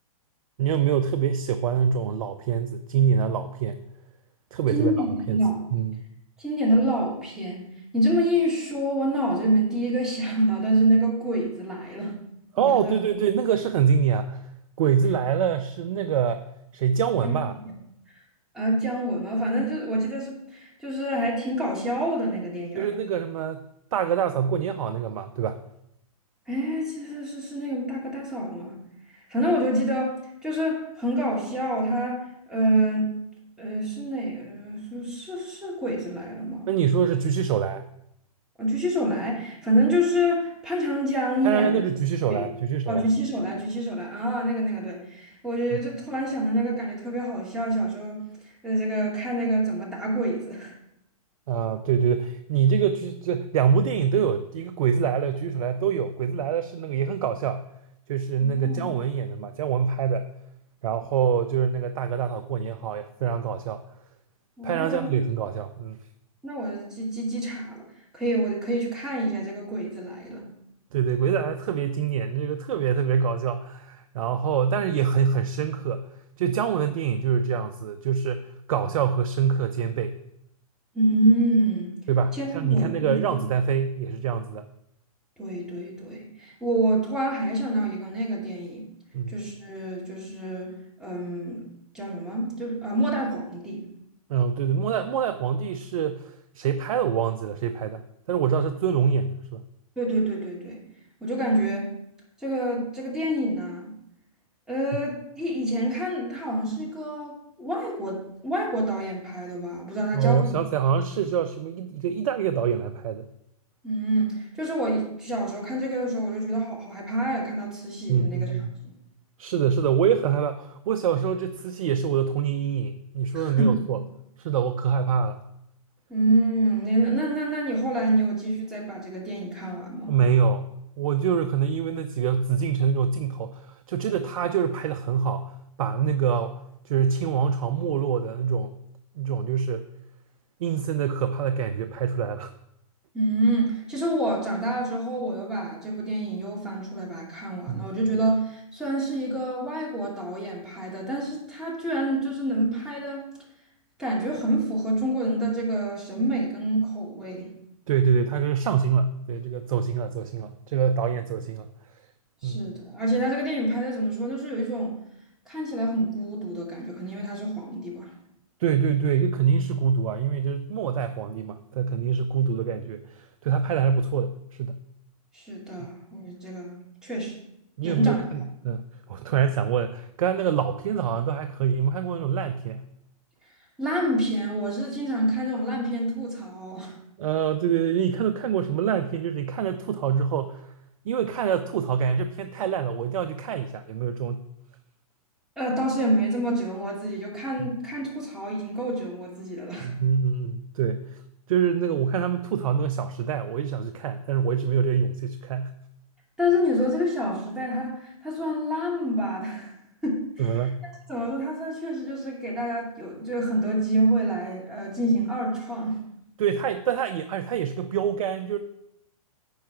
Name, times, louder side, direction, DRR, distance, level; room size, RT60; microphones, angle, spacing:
voice 1, 0.6-3.8 4.5-4.9 5.3-5.4 5.7-6.0 12.5-14.4 14.8-16.4 16.7-17.5 22.8-23.7 23.9-25.6 36.7-37.9 41.4-43.1 45.7-45.8 51.5-57.7 58.1-60.3 60.8-63.8 64.6-66.0 70.9-76.1 76.4-80.2 82.1-84.7 89.1-89.4 94.3-99.6 110.1-113.3 118.1-118.7 119.4-124.0 124.4-125.4 130.1-135.5 135.8-136.5 136.8-138.7 139.2-139.9 140.6-142.5 147.7-147.9 157.9-161.7 162.4-162.7 168.6-174.8 177.8-178.8 179.1-182.8 187.2-190.7 191.1-194.4 197.6-197.7 199.8-201.2 201.5-205.7 210.4-210.8 216.4-218.6, right 7 dB, 65° right, 8 dB, 0.5 m, -25 dB
voice 2, 4.7-5.6 6.4-7.7 7.9-12.2 12.6-12.9 17.2-17.4 17.6-17.7 18.1-18.2 18.5-22.9 26.5-28.8 29.3-33.1 33.6-36.7 38.6-41.8 42.2-42.5 42.9-48.2 48.6-50.7 58.4-58.9 64.6-65.1 66.4-67.8 68.1-70.4 80.9-81.9 82.3-83.4 85.4-88.8 89.3-90.7 91.0-91.6 91.9-93.8 100.0-100.8 101.2-101.9 102.4-103.9 104.7-110.6 113.8-118.5 123.3-123.8 126.1-130.2 143.1-153.3 154.0-157.5 162.4-165.0 165.5-168.1 175.3-176.7 177.0-177.3 177.8-178.2 183.8-186.9 195.6-199.9 206.4-209.7 210.0-210.7 211.1-216.0, right 1 dB, 5° right, -5 dB, 2.5 m, -27 dB
9.4 x 4.8 x 4.6 m, 0.79 s
hypercardioid pair, 125°, 19 cm